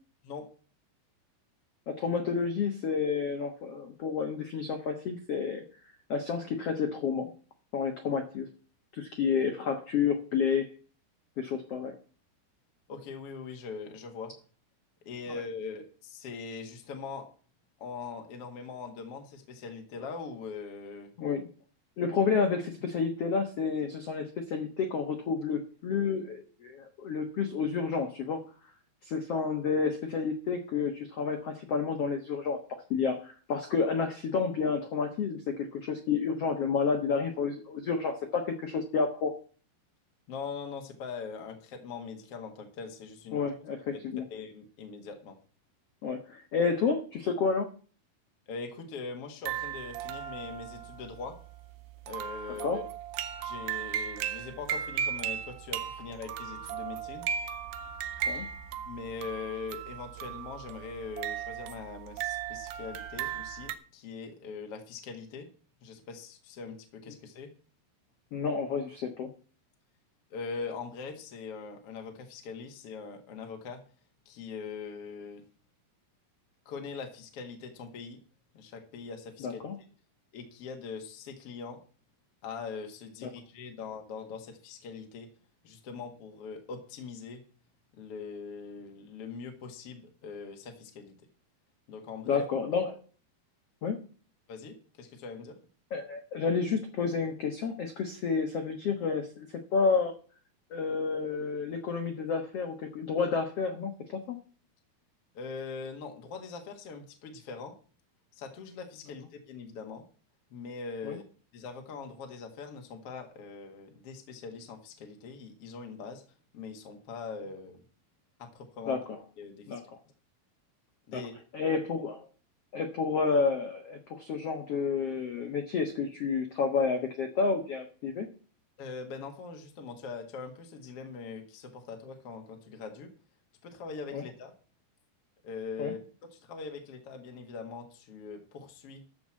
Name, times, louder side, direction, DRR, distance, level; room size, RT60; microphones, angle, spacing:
voice 1, 1.9-5.6 6.1-7.3 7.7-8.5 8.9-10.7 11.4-11.9 21.2-21.5 22.0-28.4 29.0-32.6 32.9-39.3 43.3-44.2 46.0-47.7 52.6-52.8 58.3-58.5 68.3-69.3 79.4-79.8 83.2-83.3 92.3-93.0 93.8-94.0 95.9-99.5 99.7-100.1 100.7-104.4 111.0-111.2 118.9-119.2 119.7-119.8 121.1-121.2 121.5-122.3 122.7-128.3 134.1-134.2 135.8-135.9, left 5 dB, 65° left, 5 dB, 1.5 m, -30 dB
voice 2, 12.9-14.4 15.1-17.3 17.8-21.1 40.3-43.5 44.3-45.4 48.5-51.4 52.1-52.8 53.4-57.3 58.9-65.5 65.8-67.5 70.3-73.8 74.3-75.4 76.7-78.2 78.5-79.6 80.3-81.8 82.4-85.3 85.6-87.4 87.9-91.2 91.9-92.4 94.5-95.6 105.3-107.8 108.4-110.1 110.5-111.2 111.5-116.2 116.5-117.8 118.4-119.0 119.4-119.8 121.1-121.3 128.8-133.1 133.6-134.5 135.4-136.0 136.3-139.0, left 5 dB, 50° left, 4 dB, 2.1 m, -42 dB
sound 1, 49.5-63.8, right 9 dB, 75° right, 2.4 m, -37 dB
14.0 x 5.3 x 7.5 m, 0.40 s
omnidirectional pair, 4.7 m